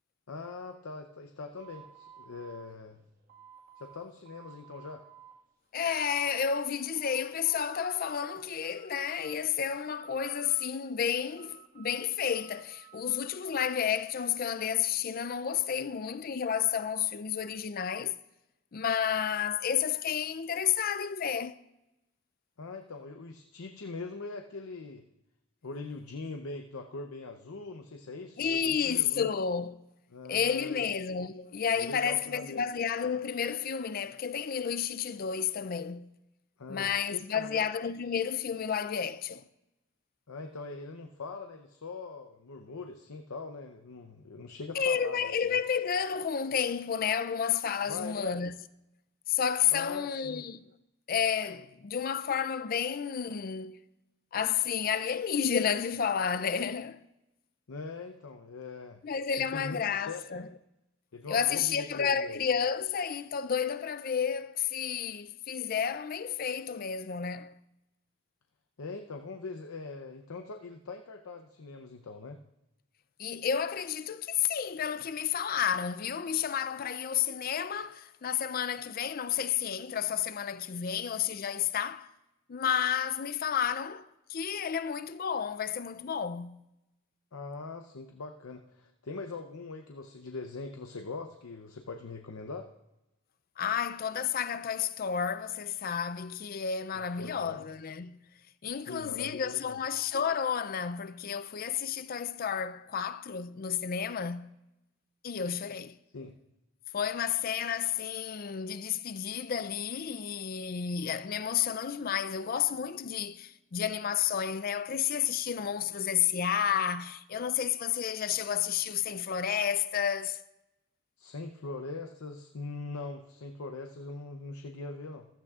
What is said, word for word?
Ah, tá, tá- está também. É, já está nos cinemas então já. É, eu ouvi dizer, e o pessoal tava falando que, né, ia ser uma coisa assim, bem, bem feita. Os últimos live actions que eu andei assistindo, eu não gostei muito em relação aos filmes originais, mas esse eu fiquei interessada em ver. Ah, então, o Stitch mesmo é aquele orelhudinho bem, de uma cor bem azul, não sei se é isso, é esse mesmo, né? Isso! Ele Ah, mesmo. E aí bem legal parece que vai ser também. baseado no primeiro filme, né? Porque tem Lilo e Stitch dois também. Ah, Mas então, é- baseado no primeiro filme live action. ah, então ele não fala, né? Ele só murmura assim e tal, né? Ele não, ele não chega a falar mesmo, Ele né? vai pegando com o tempo, né, algumas falas Ah, é? humanas. Só que Ah, são sim. é, de uma forma bem assim, alienígena de falar, né? É, então, é, Mas ele é ele fez uma muito sucesso, né? graça. Teve Eu uma boa assistia quando eu era bilheteria. criança e tô doida pra ver se fizeram bem feito mesmo, né? É, então, vamos ver. É, então tá- ele tá em cartaz nos cinemas, então, né? E eu acredito que sim, pelo que me falaram, viu? Me chamaram para ir ao cinema na semana que vem, não sei se entra só semana que vem ou se já está, mas me falaram que ele é muito bom, vai ser muito bom. Ah, sim, que bacana. Tem mais algum aí que você de desenho que você gosta, que você pode me recomendar? Ai, toda a saga Toy Story, você sabe que é Ah, maravilhosa, né? sim, Inclusive, eu sou maravilhoso. uma chorona, porque eu fui assistir Toy Story quatro no cinema e eu chorei. Sim. Foi uma cena assim de despedida ali e me emocionou demais. Eu gosto muito de, de animações, né? Eu cresci assistindo Monstros S A. Eu não sei se você já chegou a assistir o Sem Florestas. Sem florestas? Não, sem florestas eu não, não cheguei a ver, não.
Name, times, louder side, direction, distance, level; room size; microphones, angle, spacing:
voice 1, 0.3-3.0 3.8-5.0 22.6-25.0 25.6-29.3 30.1-30.9 31.8-32.6 36.6-37.6 40.3-45.6 47.9-48.3 49.7-50.4 57.7-59.0 59.4-60.5 61.1-62.4 68.8-72.4 87.3-92.7 96.9-97.7 98.8-99.8 106.1-106.3 121.2-125.3, left 3 dB, 85° left, 0.7 m, -42 dB
sound 1, 1.5-4.0 4.3-5.3 5.7-6.7 6.9-8.0 8.4-9.4 9.6-10.9 11.4-13.4, right 7 dB, 40° right, 1.6 m, -55 dB
voice 2, 5.7-18.2 18.7-21.6 28.4-29.8 30.3-36.1 36.7-39.4 44.7-48.6 49.3-50.7 51.1-53.8 54.3-57.0 59.0-60.5 61.3-67.5 73.2-82.1 82.5-86.6 93.6-98.3 98.6-104.6 105.2-106.0 106.9-120.4, left 8 dB, 45° left, 0.4 m, -31 dB
15.0 x 13.5 x 2.4 m
head